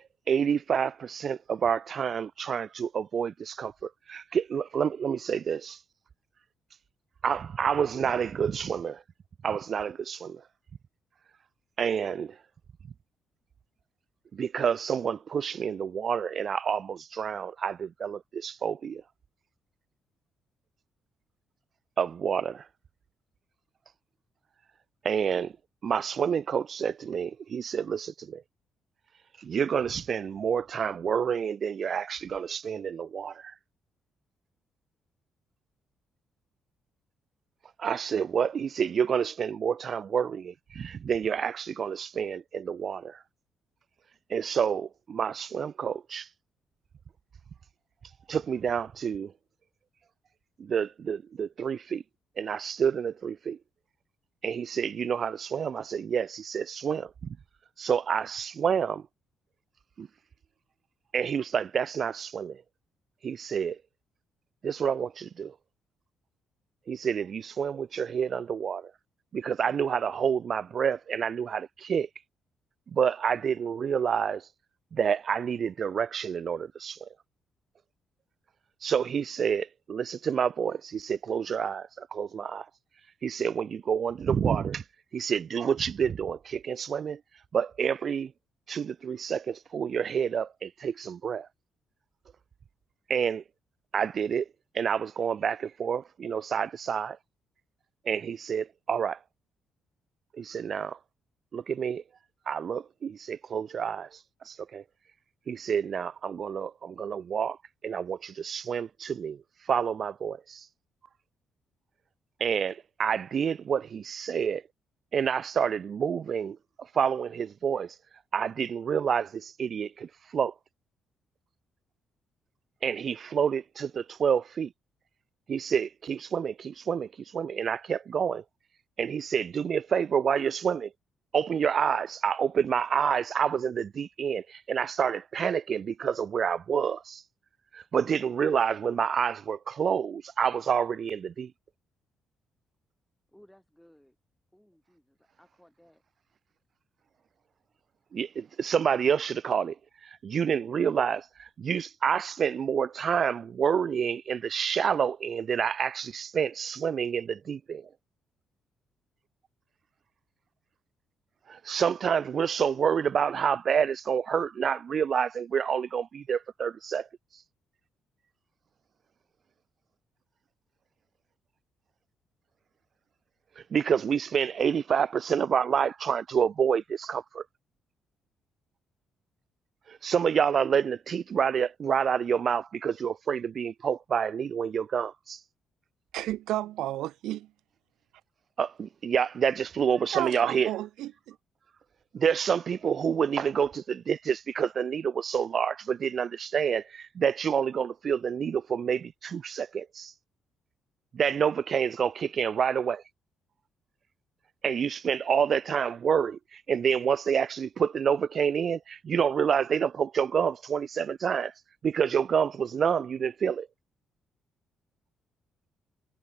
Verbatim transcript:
eighty-five percent of our time trying to avoid discomfort. Get, let, me, let me say this. I, I was not a good swimmer. I was not a good swimmer. And because someone pushed me in the water and I almost drowned, I developed this phobia of water. And my swimming coach said to me, he said, listen to me, you're going to spend more time worrying than you're actually going to spend in the water. I said, what? He said, you're going to spend more time worrying than you're actually going to spend in the water. And so my swim coach took me down to the, the, the three feet, and I stood in the three feet. And he said, you know how to swim? I said, yes. He said, swim. So I swam, and he was like, that's not swimming. He said, this is what I want you to do. He said, if you swim with your head underwater, because I knew how to hold my breath and I knew how to kick, but I didn't realize that I needed direction in order to swim. So he said, listen to my voice. He said, close your eyes. I closed my eyes. He said, when you go under the water, he said, do what you've been doing, kicking, swimming, but every two to three seconds, pull your head up and take some breath. And I did it. And I was going back and forth, you know, side to side. And he said, all right. He said, now, look at me. I looked. He said, close your eyes. I said, okay. He said, now I'm going to I'm going to walk, and I want you to swim to me. Follow my voice. And I did what he said, and I started moving, following his voice. I didn't realize this idiot could float. And he floated to the twelve feet. He said, keep swimming, keep swimming, keep swimming. And I kept going. And he said, do me a favor while you're swimming. Open your eyes. I opened my eyes. I was in the deep end. And I started panicking because of where I was. But didn't realize when my eyes were closed, I was already in the deep. Ooh, that's good. Ooh, Jesus, I caught that. Yeah, somebody else should have caught it. You didn't realize. You, I spent more time worrying in the shallow end than I actually spent swimming in the deep end. Sometimes we're so worried about how bad it's going to hurt, not realizing we're only going to be there for thirty seconds. Because we spend eighty-five percent of our life trying to avoid discomfort. Some of y'all are letting the teeth rot, rot out of your mouth because you're afraid of being poked by a needle in your gums. Uh, yeah, that just flew over some of y'all head. There's some people who wouldn't even go to the dentist because the needle was so large, but didn't understand that you're only going to feel the needle for maybe two seconds. That Novocaine is going to kick in right away. And you spend all that time worried. And then once they actually put the Novocaine in, you don't realize they done poked your gums twenty-seven times because your gums was numb. You didn't feel it.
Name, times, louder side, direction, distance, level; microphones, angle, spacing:
voice 1, 0.3-5.8 7.2-9.0 9.4-10.4 11.8-12.4 14.3-19.0 22.0-22.7 25.0-25.5 25.8-28.4 29.4-33.5 37.8-43.2 44.3-46.3 48.3-49.3 50.6-52.0 52.4-53.6 54.4-57.4 57.8-59.1 60.0-60.1 61.1-62.6 63.2-63.8 64.6-65.5 66.9-68.9 69.3-72.1 72.9-74.5 74.9-77.1 78.8-82.7 83.2-84.8 85.1-87.2 87.5-88.3 88.7-91.5 93.1-93.4 93.9-94.5 94.7-97.2 98.0-99.2 100.3-101.0 101.5-102.0 102.5-104.2 104.4-104.8 105.5-107.6 107.8-109.4 109.7-110.7 112.4-114.6 115.1-117.9 118.3-120.5 122.8-124.7 125.5-128.4 129.0-130.9 131.3-137.2 137.7-141.5 148.1-149.7 150.2-157.9 161.5-167.1 173.6-177.4 179.9-185.4 188.6-190.7 192.1-200.1 201.1-203.0 204.6-211.5 211.8-213.7, right 7 dB, 50° right, 1.1 m, -28 dB
voice 2, 143.3-144.2 144.5-146.0, equal, 5° left, 6.3 m, -60 dB
voice 3, 186.1-187.5 190.1-191.4, right 14 dB, 85° right, 0.8 m, -32 dB
cardioid pair, 90°, 0 cm